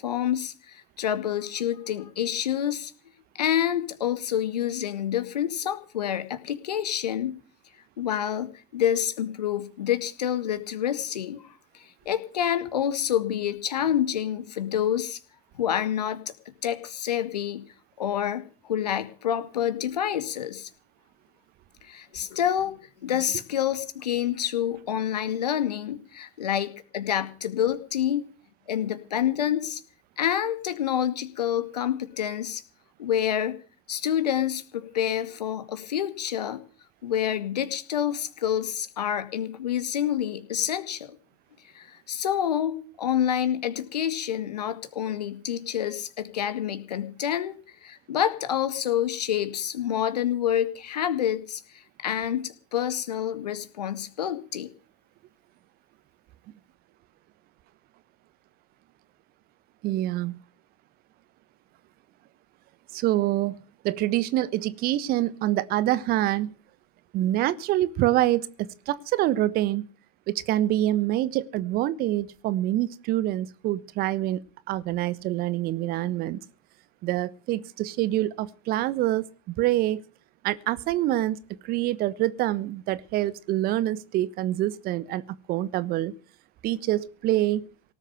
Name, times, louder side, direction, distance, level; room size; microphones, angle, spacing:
voice 1, 0.0-2.9 3.4-7.3 8.0-11.4 11.7-15.2 15.5-16.3 16.6-17.6 18.0-20.7 21.8-28.3 28.7-29.8 30.2-32.6 33.0-33.6 33.9-36.6 37.0-41.2 41.7-47.6 47.8-54.7, left 10 dB, 75° left, 2.1 m, -28 dB
voice 2, 59.8-60.4 62.9-66.5 67.1-69.8 70.3-74.4 74.7-76.4 77.0-80.0 80.4-81.4 81.6-85.2 85.5-86.1 86.6-87.7, right 14 dB, 50° right, 1.2 m, -26 dB
18.5 x 7.3 x 9.3 m
hypercardioid pair, 80°, 21 cm